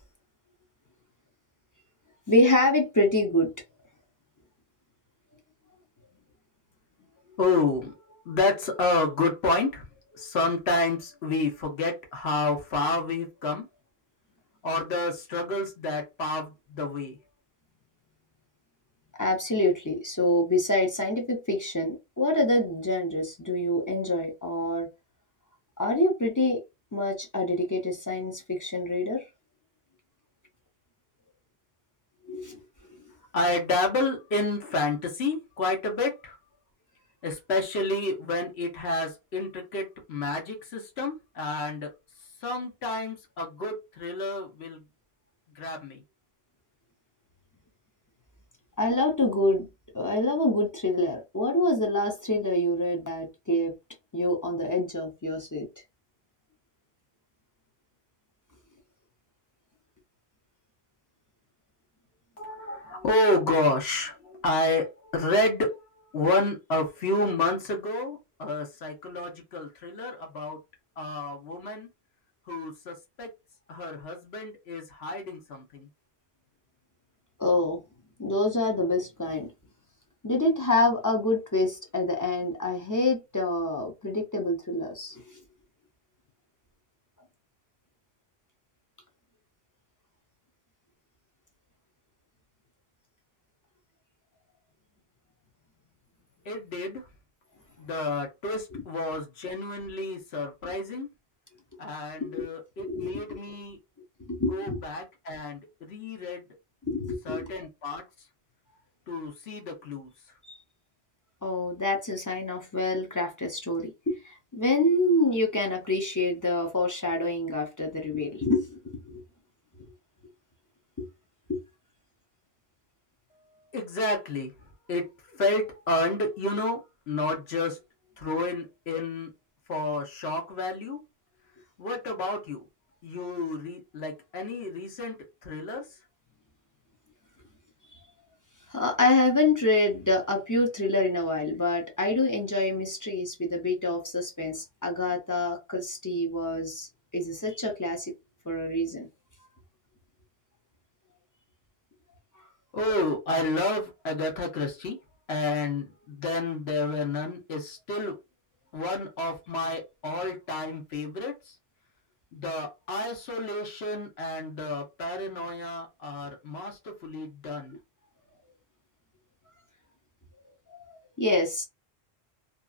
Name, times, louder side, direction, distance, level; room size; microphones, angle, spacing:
voice 1, 2.3-3.5 19.2-24.9 25.8-26.6 26.9-29.2 32.2-32.6 48.8-49.7 49.9-53.7 54.1-55.7 77.4-77.8 78.2-79.5 80.2-85.2 98.7-98.8 100.6-100.7 102.2-102.5 102.8-103.4 104.3-104.8 106.9-107.5 110.4-110.6 111.4-119.2 121.0-121.1 121.5-121.6 138.7-146.9 147.1-148.1 148.5-149.1 170.7-171.6, left 2 dB, 25° left, 0.5 m, -26 dB
voice 2, 7.3-9.8 10.1-13.7 14.6-17.2 33.3-36.3 37.2-41.9 42.4-44.8 45.5-46.0 62.4-65.8 66.1-70.6 71.0-71.9 72.5-73.3 73.7-75.9 96.5-97.0 97.8-101.1 101.8-103.8 104.5-106.4 107.2-108.0 109.1-110.1 123.7-124.5 124.9-126.8 127.1-127.8 128.2-129.3 129.7-131.0 131.8-132.6 133.0-135.2 135.4-135.8 152.7-155.0 155.3-158.1 158.7-161.5 162.3-167.7, left 2 dB, 75° left, 1.1 m, -29 dB
2.7 x 2.5 x 2.3 m
omnidirectional pair, 1.1 m